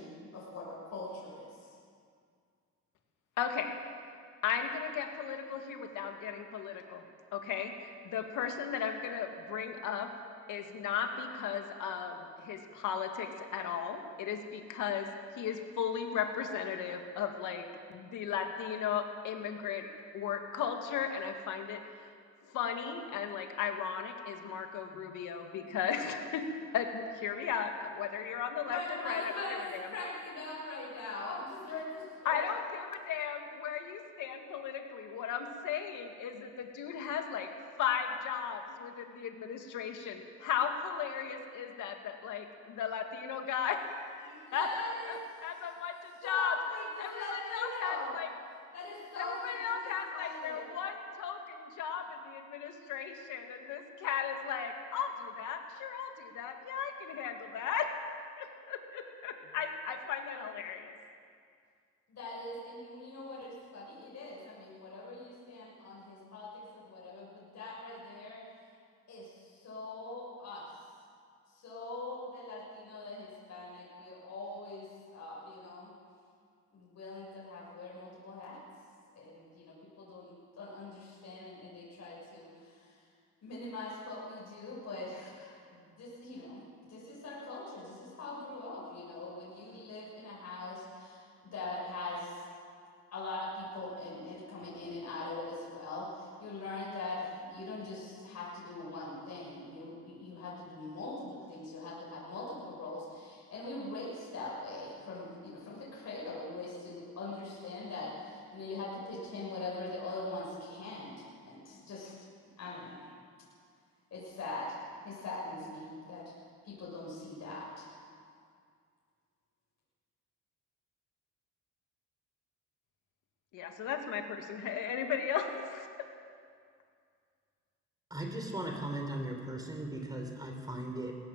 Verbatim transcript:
of what our culture is. Okay, I'm going to get political here without getting political, okay? The person that I'm going to bring up is not because of his politics at all. It is because he is fully representative of like the Latino immigrant work culture, and I find it funny and like ironic is Marco Rubio, because hear me out, whether you're on the left or right, I don't give a damn. I don't give a damn where you stand politically. What I'm saying is that the dude has like five jobs within the administration. How hilarious is that, that like the Latino guy has, has a bunch of jobs. Everybody else has like, everybody else has like their one token job in the administration, and this cat is like, I'll do that, sure I'll do that, yeah I can handle that. I, I find that hilarious. That is, and you know what is funny? It is. I mean, whatever you stand on his politics or whatever, but that right there is so us, so the Latino, the Hispanic. We're always, uh, you know, willing to have wear multiple hats, and you know, people don't don't understand, and they try to minimize what we do, but this, you know, this is our culture. This is how I grew up. You know, when you live in a house that has a lot of people in, in coming in and out of it as well, you learn that you don't just have to do one thing. You you have to do multiple things. You have to have multiple roles, and we raised that way from you know, from the cradle. We raised to understand that you know you have to pitch in whatever the other ones can't, and it's just I don't know. It's sad. It saddens me that people don't see that. Yeah, so that's my person. Anybody else? I just want to comment on your person because I find it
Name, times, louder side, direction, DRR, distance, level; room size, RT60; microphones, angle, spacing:
voice 1, 0.0-1.7 28.7-32.3 44.2-45.2 46.2-48.2 48.7-50.7 62.1-68.4 69.1-70.6 71.6-74.9 75.1-75.9 76.7-78.6 79.2-83.0 83.4-91.2 91.5-92.4 93.1-112.1 112.6-113.0 114.1-114.8 115.0-116.3 116.6-117.9, left 2 dB, 60° left, -6 dB, 7.0 m, -42 dB
voice 2, 3.4-3.7 4.4-7.0 7.3-10.1 10.5-15.1 15.4-19.9 20.1-21.8 22.4-26.5 26.7-29.9 32.2-37.5 37.8-44.8 45.1-46.6 47.0-48.3 49.2-60.9 123.5-125.9, left 8 dB, 85° left, 5 dB, 2.3 m, -36 dB
voice 3, 128.1-131.1, right 1 dB, 15° right, 3 dB, 3.9 m, -38 dB
22.0 x 17.0 x 7.5 m, 2.2 s
cardioid pair, 90°, 30 cm